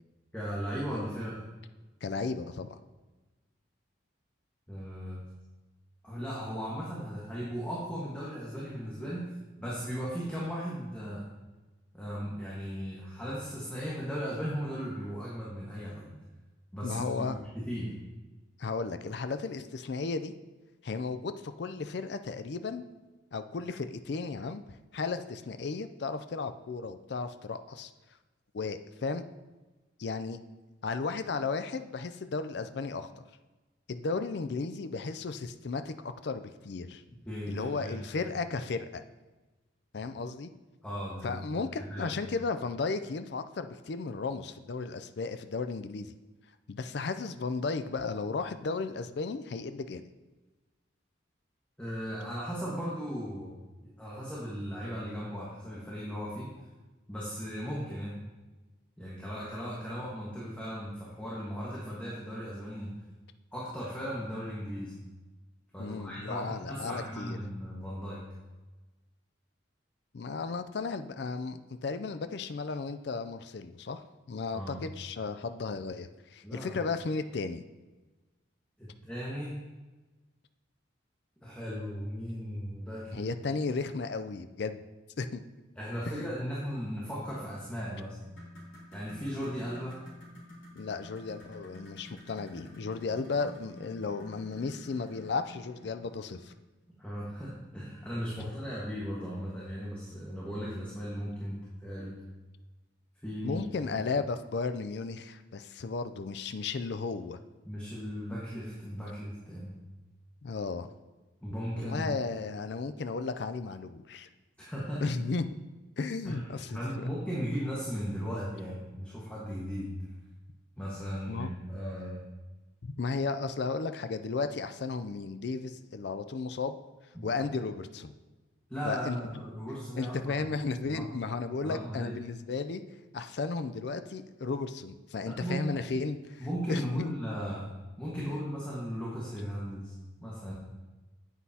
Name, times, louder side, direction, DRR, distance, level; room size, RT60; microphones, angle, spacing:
voice 1, 0.3-1.4 4.7-5.2 6.0-9.3 9.6-11.3 11.9-16.1 16.7-17.9 37.1-38.2 40.8-41.4 41.8-42.2 51.8-53.5 54.0-56.5 57.1-58.2 59.0-62.9 63.5-64.9 65.7-68.2 74.5-74.8 76.4-76.7 78.8-79.6 81.4-83.3 85.7-88.2 88.9-90.0 97.0-102.1 103.2-103.6 107.6-109.7 111.4-112.1 114.6-115.1 116.2-119.9 120.8-122.2 127.1-127.3 128.7-130.3 130.9-131.1 131.6-132.1 135.2-135.6 136.4-139.9 140.2-140.5, equal, 5° left, -7 dB, 1.4 m, -37 dB
voice 2, 2.0-2.8 16.8-17.4 18.6-20.3 20.8-22.8 23.3-24.6 24.9-27.9 28.5-29.2 30.0-30.4 30.8-33.1 33.9-37.0 37.5-39.0 39.9-40.5 41.2-46.2 46.7-50.0 65.8-67.4 70.1-77.6 83.1-84.8 85.2-85.4 86.1-86.3 90.8-96.5 103.4-107.4 110.4-110.9 111.8-114.3 115.0-115.5 116.0-117.1 121.3-121.5 122.8-126.8 127.2-128.1 128.8-129.2 130.0-132.8 133.1-137.1, left 4 dB, 60° left, 10 dB, 0.4 m, -34 dB
sound 1, 88.2-96.6 98.0-98.2 98.6-98.7 99.4-99.5, left 1 dB, 85° left, 3.1 m, -50 dB
9.5 x 8.2 x 2.8 m, 1.2 s
head